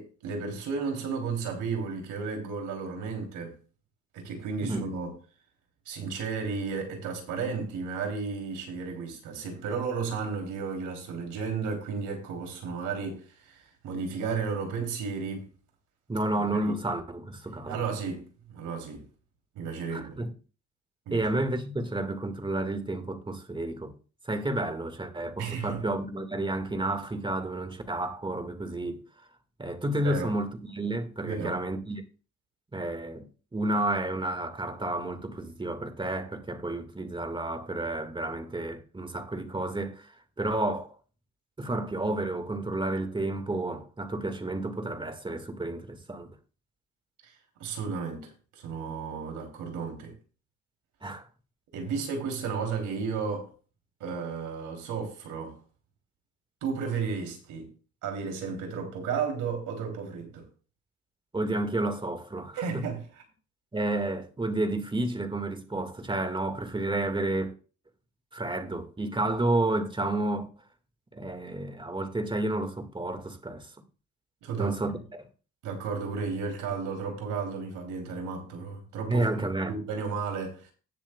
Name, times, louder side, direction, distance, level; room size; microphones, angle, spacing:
voice 1, 0.0-3.5 4.1-5.1 5.8-15.5 16.7-16.8 17.7-19.0 19.5-20.2 21.1-21.3 25.4-25.8 30.0-30.3 31.3-31.6 47.2-47.3 47.6-50.1 51.7-53.5 54.0-55.6 56.6-57.7 58.0-60.5 62.5-63.0 74.4-75.0 75.6-79.3 79.7-80.7, right 5 dB, 85° right, 3.1 m, -33 dB
voice 2, 16.1-17.8 19.9-20.3 21.1-23.9 24.2-29.0 29.6-32.0 32.7-33.3 33.5-40.9 41.6-46.3 51.0-51.2 61.3-62.8 63.7-67.5 68.3-70.5 71.1-73.7 74.6-75.2 79.1-79.7, right 2 dB, 15° right, 1.7 m, -31 dB
18.0 x 7.1 x 2.3 m
cardioid pair, 90°, 30 cm